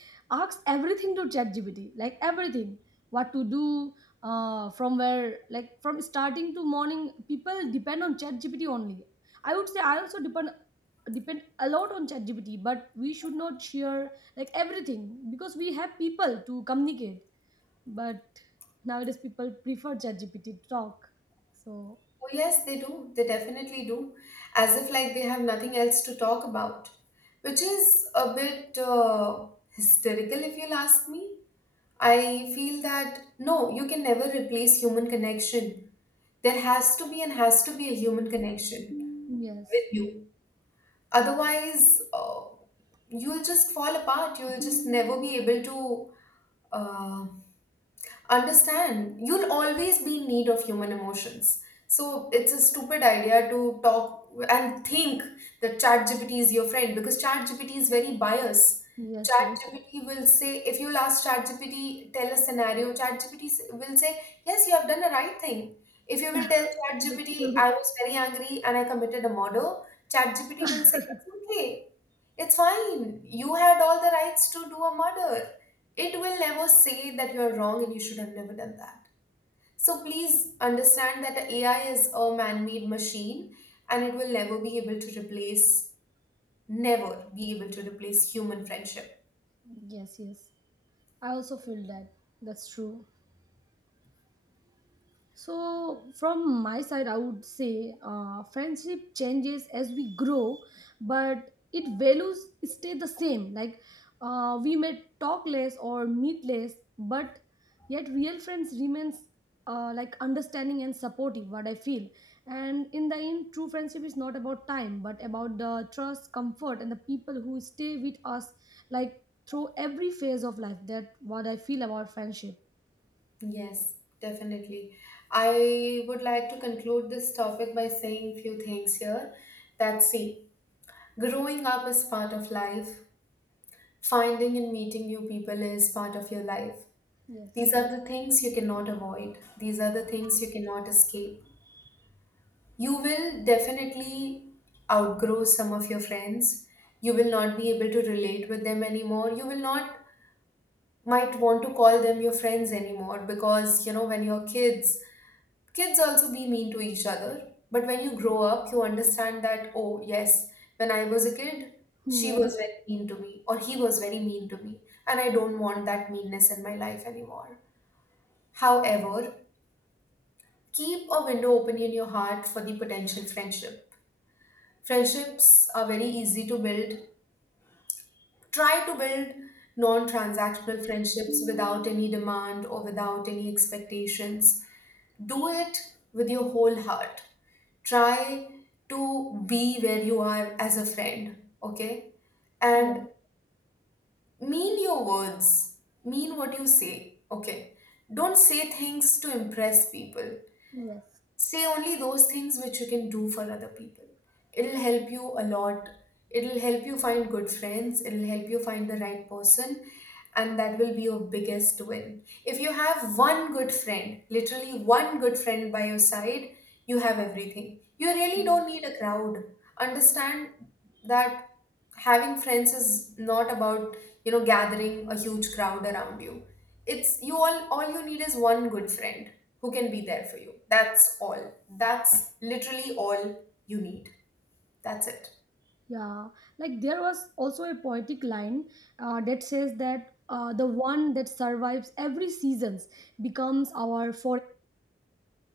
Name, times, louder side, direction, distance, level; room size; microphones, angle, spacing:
voice 1, 0.0-2.8 3.1-3.9 4.2-9.0 9.4-10.5 11.1-14.1 14.4-17.2 17.9-18.2 18.8-20.9 21.7-22.0 39.3-39.7 59.0-59.6 66.3-66.5 67.0-67.6 70.6-71.2 89.7-90.3 91.2-92.1 92.4-93.0 95.4-101.4 101.7-106.7 107.0-107.3 107.9-109.2 109.7-119.1 119.5-122.5 137.3-137.5 141.7-141.8 162.1-162.5 192.7-193.0 200.7-201.0 218.4-218.6 235.9-244.4, right 1 dB, 20° right, 1.5 m, -31 dB
voice 2, 22.2-26.9 27.4-31.4 32.0-35.9 36.4-39.4 39.7-40.3 41.1-42.5 43.1-46.1 46.7-47.4 48.0-51.5 51.9-58.7 59.2-65.7 66.1-70.9 71.5-71.8 72.4-75.6 76.0-79.0 79.8-83.6 83.9-85.8 86.7-89.1 123.4-123.8 124.2-130.4 130.9-133.0 134.0-136.8 137.6-141.4 142.8-144.5 144.9-146.6 147.0-150.0 151.1-155.1 155.7-160.5 160.8-161.7 162.1-164.8 165.1-167.6 168.5-169.4 170.7-173.8 174.9-177.1 178.5-184.8 185.2-185.9 186.1-187.2 187.8-188.6 188.9-192.0 192.6-193.1 194.4-195.7 196.0-197.7 198.1-200.4 201.4-204.1 204.5-205.9 206.3-216.5 216.9-220.5 221.0-221.5 222.0-226.4 226.9-229.3 229.6-233.4 233.7-234.1 234.8-235.2, left 2 dB, 15° left, 2.9 m, -27 dB
25.0 x 8.9 x 3.7 m
head